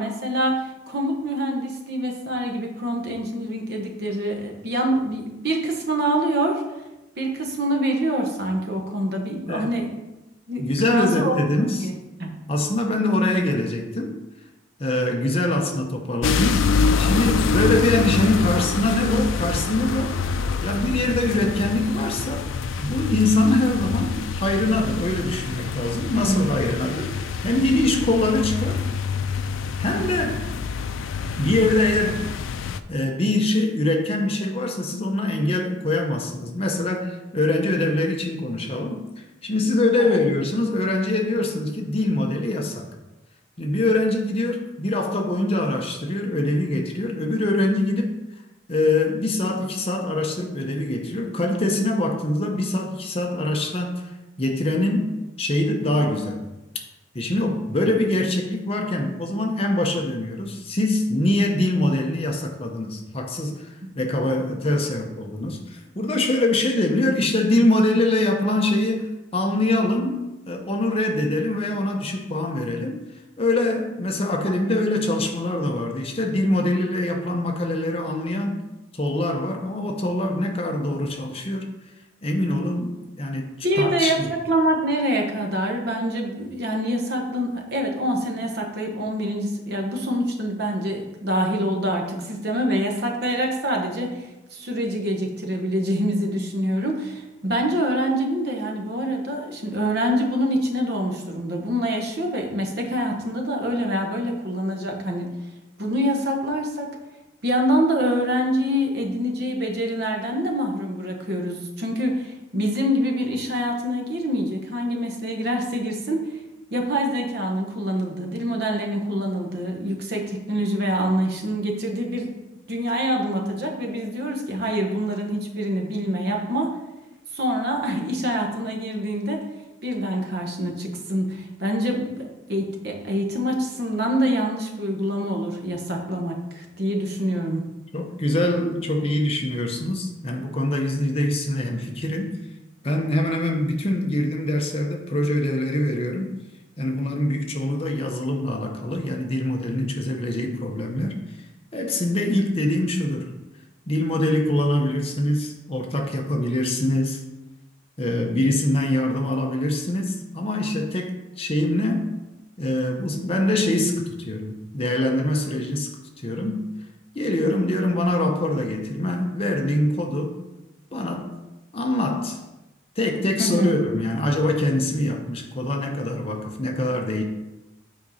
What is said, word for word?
Mesela komut mühendisliği vesaire gibi prompt engineering dedikleri bir yan bir, bir kısmını alıyor, bir kısmını veriyor sanki o konuda bir evet. hani güzel özetlediniz. Aslında ben de oraya gelecektim. Ee, güzel aslında toparladınız. Şimdi böyle bir endişenin karşısında ne var? Karşısında da yani bir yerde üretkenlik varsa bu insanın her zaman hayrınadır. Öyle düşünmek lazım. Nasıl hayrınadır? Hem yeni iş kolları çıkar, hem de bir yerde eğer e, bir işi üretken bir şey varsa siz ona engel koyamazsınız. Mesela öğrenci ödevleri için konuşalım. Şimdi siz ödev veriyorsunuz, öğrenciye diyorsunuz ki dil modeli yasak. Bir öğrenci gidiyor, bir hafta boyunca araştırıyor, ödevi getiriyor. Öbür öğrenci gidip e, bir saat, iki saat araştırıp ödevi getiriyor. Kalitesine baktığınızda bir saat, iki saat araştıran getirenin şeyi daha güzel. E şimdi böyle bir gerçeklik varken o zaman en başa dönüyoruz. Siz niye dil modelini yasakladınız? Haksız rekabete sebep oldunuz. Burada şöyle bir şey deniliyor. İşte dil modeliyle yapılan şeyi anlayalım, onu reddedelim ve ona düşük puan verelim. Öyle mesela akademide öyle çalışmalar da vardı. İşte dil modeliyle yapılan makaleleri anlayan tollar var ama o tollar ne kadar doğru çalışıyor emin olun. Yani bir de yasaklamak nereye kadar? Bence yani yasaklan evet on sene yasaklayıp on birinci yani bu sonuçta bence dahil oldu artık sisteme ve yasaklayarak sadece süreci geciktirebileceğimizi düşünüyorum. Bence öğrencinin de yani bu arada şimdi öğrenci bunun içine doğmuş durumda. Bununla yaşıyor ve meslek hayatında da öyle veya böyle kullanacak. Hani bunu yasaklarsak bir yandan da öğrenciyi edineceği becerilerden de mahrum bırakıyoruz. Çünkü bizim gibi bir iş hayatına girmeyecek. Hangi mesleğe girerse girsin yapay zekanın kullanıldığı, dil modellerinin kullanıldığı, yüksek teknoloji veya anlayışının getirdiği bir dünyaya adım atacak ve biz diyoruz ki hayır bunların hiçbirini bilme, yapma. Sonra iş hayatına girdiğinde birden karşına çıksın. Bence eğitim açısından da yanlış bir uygulama olur yasaklamak diye düşünüyorum. Çok güzel, çok iyi düşünüyorsunuz. Yani bu konuda yüzde yüz sizinle hemfikirim. Ben hemen hemen bütün girdiğim derslerde proje ödevleri veriyorum. Yani bunların büyük çoğunluğu da yazılımla alakalı. Yani dil modelinin çözebileceği problemler. Hepsinde ilk dediğim şudur. Dil modeli kullanabilirsiniz, ortak yapabilirsiniz, birisinden yardım alabilirsiniz. Ama işte tek şeyim ne? Ben de şeyi sıkı tutuyorum. Değerlendirme sürecini sıkı tutuyorum. Geliyorum diyorum bana rapor da getirme. Verdiğin kodu bana anlat. Tek tek soruyorum yani. Acaba kendisi mi yapmış? Koda ne kadar vakıf, ne kadar değil?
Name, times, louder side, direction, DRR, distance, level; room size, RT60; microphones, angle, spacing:
voice 1, 0.0-6.6 7.2-9.9 10.5-11.4 11.8-11.9 12.2-12.3 26.1-26.5 40.0-40.2 83.6-105.3 105.8-106.9 107.4-116.3 116.7-122.3 122.7-126.7 127.3-129.4 129.8-137.7 158.3-158.4 173.4-173.7, equal, 55° right, 1 dB, 1.2 m, -25 dB
voice 2, 10.6-11.9 12.5-14.1 14.8-20.2 20.6-22.5 22.8-27.1 27.4-28.8 29.8-30.4 31.4-32.3 32.9-39.0 39.4-42.9 43.6-48.1 48.7-54.1 54.4-55.1 55.4-56.4 57.1-73.0 73.4-78.6 79.0-81.7 82.2-83.5 83.8-84.3 137.9-142.4 142.8-146.3 146.8-151.2 151.7-153.3 153.9-157.2 158.0-162.1 162.6-165.9 166.2-166.6 167.1-170.4 170.9-171.4 171.7-172.4 173.0-177.2, left 1 dB, 30° left, 3 dB, 0.8 m, -23 dB
sound 1, 16.2-32.8, left 5 dB, 90° left, 0.4 m, -26 dB
7.8 x 4.9 x 4.2 m, 1.0 s
head